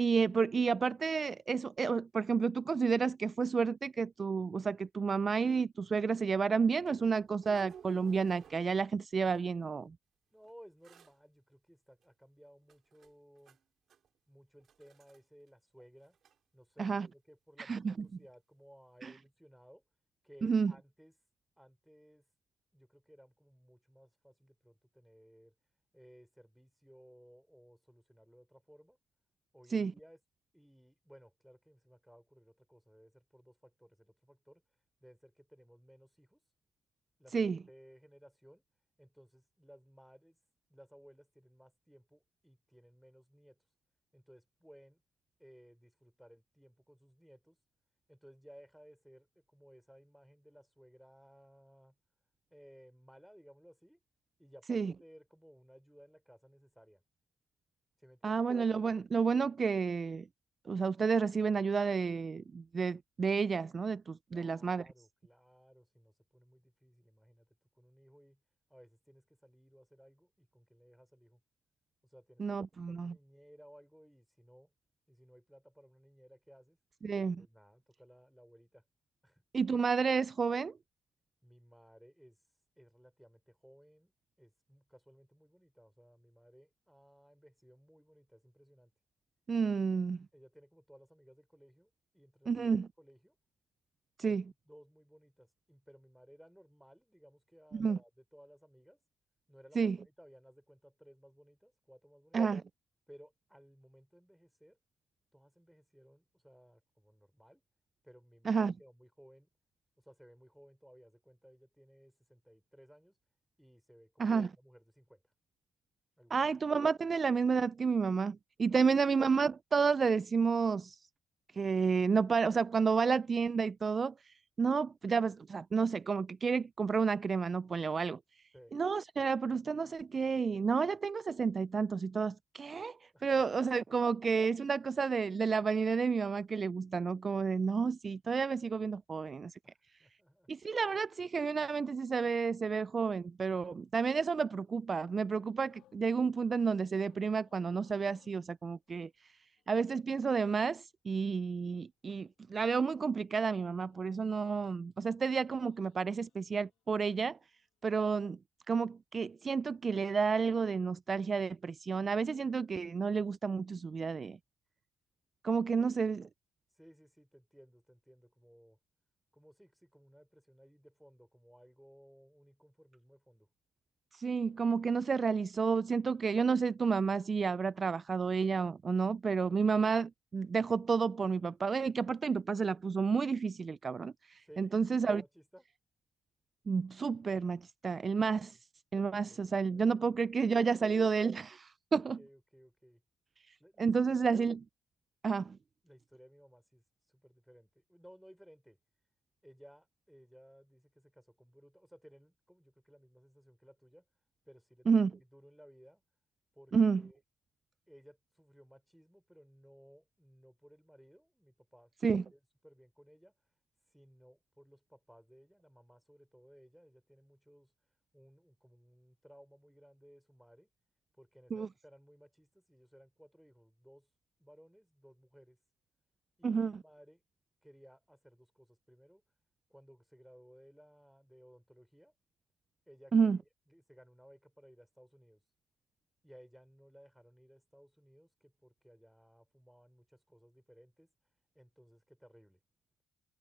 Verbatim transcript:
Y, eh, por- y aparte, eso, eh, o- por ejemplo, ¿tú consideras que fue suerte que tu, o sea, que tu mamá y tu suegra se llevaran bien o es una cosa colombiana que allá la gente se lleva bien o... No, es normal, yo creo que está, ha cambiado mucho, mucho el tema ese de la suegra. No sé, yo Ajá. creo que por la propia sociedad como ha evolucionado, que Ujú, antes, antes yo creo que era como mucho más fácil de pronto tener eh, servicio o solucionarlo de otra forma. Hoy en sí, día es, y bueno, claro que se me acaba de ocurrir otra cosa, debe ser por dos factores. El otro factor debe ser que tenemos menos hijos, la sí, siguiente generación, entonces las madres, las abuelas tienen más tiempo y tienen menos nietos, entonces pueden eh, disfrutar el tiempo con sus nietos, entonces ya deja de ser eh, como esa imagen de la suegra eh, mala, digámoslo así, y ya pasa a sí. ser como una ayuda en la casa necesaria, ¿sí me Ah, entiendes? bueno, lo bueno, lo bueno que, o sea, ustedes reciben ayuda de, de, de ellas, ¿no? De tus, de las Claro, madres. claro, si no se pone muy difícil, imagínate tú con un hijo y a veces tienes que salir o hacer algo y con quién le dejas al hijo. O sea, tienes que No, pues contratar una no. niñera o algo y si no, y si no hay plata para una niñera, ¿qué haces? Sí. Pues nada, toca la, la abuelita. ¿Y tu madre es joven? Mi madre es, es relativamente joven, es mu- casualmente muy bonita, o sea, mi madre ha envejecido muy bonita, es impresionante. Mm, Ella tiene como todas las amigas del colegio y entre las amigas ujú, del colegio hay sí. dos muy bonitas, y- pero mi madre era normal, digamos que a la Ujú, edad de todas las amigas, no era la más sí. bonita, habían, haz de cuenta, tres más bonitas, cuatro más bonitas, Ajá. pero al momento de envejecer, todas envejecieron, o sea, como normal, pero mi Ajá. madre quedó muy joven, o sea, se ve muy joven todavía, haz de cuenta, ella tiene sesenta y tres años y se ve como Ajá. una mujer de cincuenta, algo así. Ay, tu mamá tiene la misma edad que mi mamá. Y también a mi mamá todos le decimos que no para, o sea, cuando va a la tienda y todo, no, ya ves, o sea, no sé, como que quiere comprar una crema, no ponle o algo. Sí. No, señora, pero usted no sé qué, y no, ya tengo sesenta y tantos y todos, ¿qué? Pero, o sea, como que es una cosa de, de la vanidad de mi mamá que le gusta, ¿no? Como de, no, sí, todavía me sigo viendo joven y no sé qué. Y sí, la verdad, sí, genuinamente sí se ve, se ve joven, pero también eso me preocupa. Me preocupa que llegue un punto en donde se deprima cuando no se ve así, o sea, como que a veces pienso de más y, y la veo muy complicada a mi mamá, por eso no, o sea, este día como que me parece especial por ella, pero como que siento que le da algo de nostalgia, depresión. A veces siento que no le gusta mucho su vida de, como que no sé, Sí, sí, sí, te entiendo, te entiendo, como, como sí, sí, como una depresión ahí de fondo, como algo, un inconformismo de fondo. sí, como que no se realizó. Siento que yo no sé tu mamá si habrá trabajado ella o, o no, pero mi mamá dejó todo por mi papá. Bueno, y que aparte mi papá se la puso muy difícil el cabrón. Sí, Entonces, muy ahorita machista. súper machista, el más, el más, o sea, el- yo no puedo creer que yo haya salido de él. Ok, ok, ok. La, la Entonces, historia, así, ajá, la historia de mi mamá sí es súper diferente. No, no diferente. Ella, ella dice que se casó con bruta, o sea, tienen como yo creo que la misma sensación que la tuya, pero sí le tocó ujú, muy duro en la vida ujú, porque ella sufrió machismo, pero no, no por el marido, mi papá sí, siempre súper bien con ella, sino por los papás de ella, la mamá sobre todo de ella, ella tiene muchos, un, un- como un trauma muy grande de su madre, porque en esa uf, época eran muy machistas y ellos eran cuatro hijos, dos varones, dos mujeres, y mi ujú, madre quería hacer dos cosas. Primero, cuando se graduó de la de odontología, ella ujú, quería, se ganó una beca para ir a Estados Unidos y a ella no la dejaron ir a Estados Unidos que porque allá fumaban muchas cosas diferentes, entonces qué terrible.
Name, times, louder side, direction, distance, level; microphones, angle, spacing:
voice 1, 0.0-9.9 16.8-17.1 17.6-17.9 19.0-19.1 20.4-20.7 29.7-29.9 37.3-37.6 54.7-54.9 58.2-60.3 60.7-64.8 72.4-73.1 77.0-77.4 79.5-80.7 89.5-90.3 92.5-92.9 94.2-94.4 97.7-98.0 99.8-100.0 102.3-102.6 108.5-108.7 114.2-114.5 116.3-121.0 121.5-128.2 128.7-133.0 133.2-139.6 140.5-149.1 149.7-157.4 157.8-158.4 158.7-164.4 165.4-166.2 174.1-185.2 186.7-188.6 188.9-192.2 193.8-194.6 195.2-195.6 204.9-205.1 206.7-207.0 212.0-212.2 221.5-221.7 226.4-226.8 233.1-233.4, right 5 dB, 40° right, 0.3 m, -31 dB
sound 1, 6.7-8.9 9.2-9.7 10.5-10.6 10.8-11.2 12.0-12.1 12.6-13.6 13.9-14.2 14.6-15.2 15.5-15.6 15.9-16.4 18.0-18.1 18.6-18.7, right 8 dB, 65° right, 2.7 m, -57 dB
voice 2, 10.3-13.6 14.3-16.2 16.5-19.8 20.2-21.2 21.6-22.2 22.7-25.5 25.9-29.0 29.5-30.2 30.5-34.6 35.0-36.4 37.2-38.6 39.0-40.4 40.7-43.6 44.1-45.0 45.4-47.6 48.1-51.9 52.5-54.0 54.4-57.0 58.0-58.5 64.3-68.4 68.7-71.4 72.0-74.7 75.1-76.8 77.4-78.8 79.2-79.4 81.4-82.4 82.8-84.1 84.4-88.9 90.3-93.3 94.2-99.0 99.5-102.4 103.1-104.8 105.3-107.6 108.0-109.5 110.0-113.2 113.6-115.2 116.2-116.4 118.7-119.1 128.5-128.8 133.1-133.4 133.8-133.9 139.6-140.5 165.5-166.0 166.7-168.8 169.3-173.5 184.4-184.8 185.0-185.7 189.1-190.2 192.0-193.0 193.6-193.9 195.8-198.8 199.4-204.0 204.4-204.9 205.2-206.0 206.5-207.2 207.9-211.9 212.3-213.3 213.9-217.7 218.1-220.7 221.2-224.1 224.4-225.6 226.4-227.2 227.6-229.2 229.7-232.1 232.9-233.3 233.7-235.4 236.2-241.1 241.5-242.6, equal, ahead, 5.2 m, -60 dB
sound 2, 145.4-148.6 149.6-150.7 151.9-152.0 152.2-152.3 152.6-152.9 153.1-153.3 153.6-154.9 155.4-157.0 157.4-157.6, left 13 dB, 80° left, 7.3 m, -69 dB
cardioid pair, 90°, 0 cm